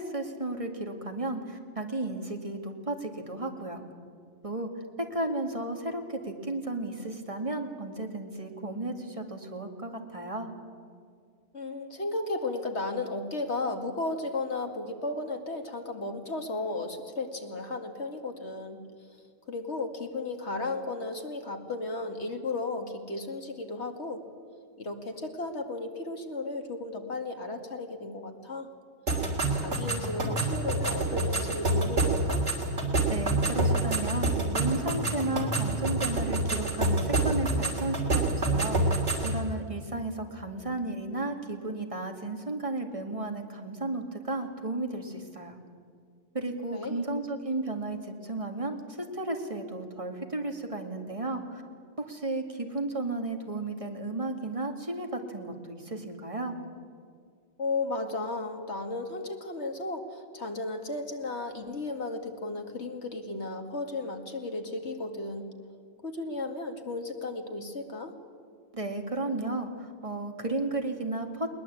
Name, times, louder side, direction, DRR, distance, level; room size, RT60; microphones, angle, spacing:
voice 1, 0.0-3.9 4.4-4.7 5.0-10.5 33.1-45.6 46.3-51.6 52.0-56.6 68.7-71.5, right 2 dB, 30° right, 4 dB, 2.4 m, -34 dB
voice 2, 11.5-18.8 19.5-24.2 24.8-28.7 29.5-32.5 46.7-47.0 57.6-65.5 66.0-68.2, left 2 dB, 70° left, 5 dB, 2.5 m, -34 dB
sound 1, 29.1-39.4, right 2 dB, 75° right, 3.4 m, -27 dB
21.0 x 20.0 x 8.6 m, 2.2 s
omnidirectional pair, 1.2 m